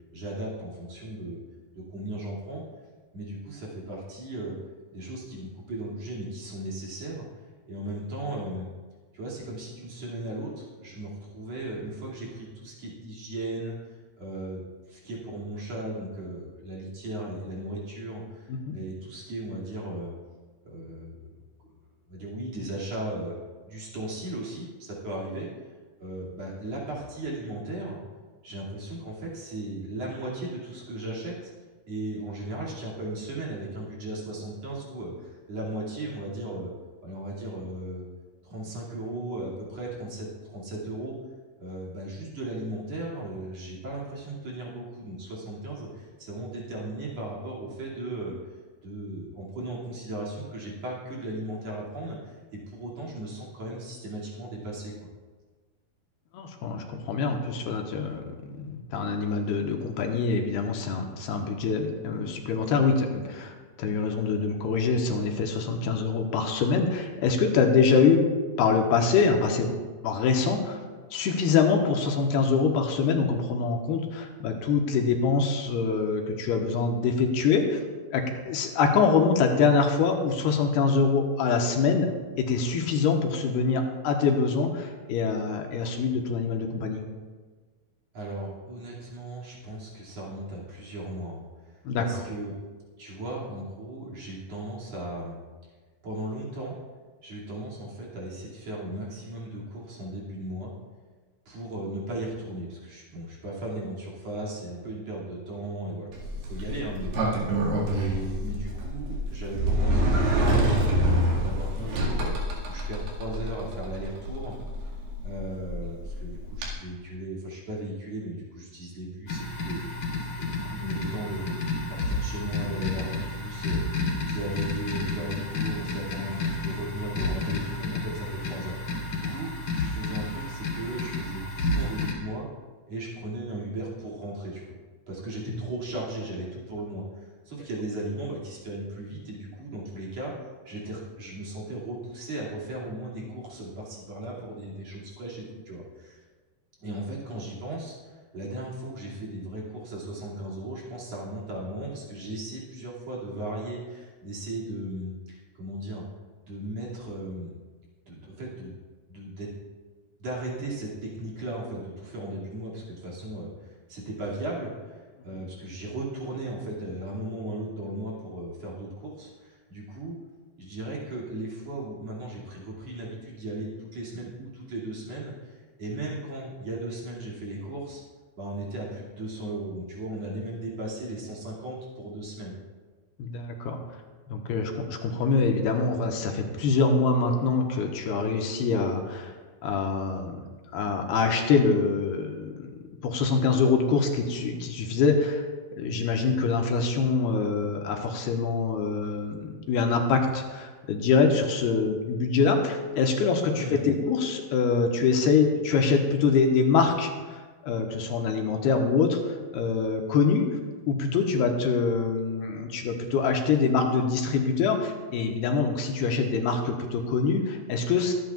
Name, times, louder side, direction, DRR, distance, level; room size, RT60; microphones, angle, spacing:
voice 1, 0.1-1.4 1.7-2.6 3.1-4.6 4.9-7.2 7.7-8.7 9.1-13.8 14.2-20.1 20.6-21.4 21.7-21.8 22.1-23.4 23.6-25.5 26.0-28.0 28.4-31.5 31.9-36.7 37.0-38.0 38.4-41.1 41.6-48.4 48.8-55.1 88.1-92.6 93.0-95.4 96.0-96.7 97.2-100.7 101.5-114.5 115.2-129.5 129.8-132.5 132.9-134.8 135.1-140.3 140.6-146.2 146.8-156.0 156.4-157.5 158.1-158.8 159.1-159.5 160.2-170.1 170.6-178.0 178.4-182.6 203.6-203.8, right 1 dB, 45° right, -5 dB, 3.2 m, -36 dB
voice 2, 56.3-68.3 68.6-69.7 70.0-70.8 71.1-77.8 78.1-82.1 82.4-87.0 91.8-92.0 135.5-135.6 183.2-183.8 184.3-189.3 189.6-190.3 190.7-192.7 193.0-195.4 195.8-209.2 209.5-210.6 210.9-218.1, left 5 dB, 85° left, 3 dB, 3.1 m, -24 dB
Sliding door, 106.1-116.7, right 1 dB, 85° right, 4.0 m, -27 dB
sound 1, 119.3-132.1, left 2 dB, 50° left, 3.8 m, -31 dB
23.5 x 10.0 x 2.4 m, 1.4 s
omnidirectional pair, 4.5 m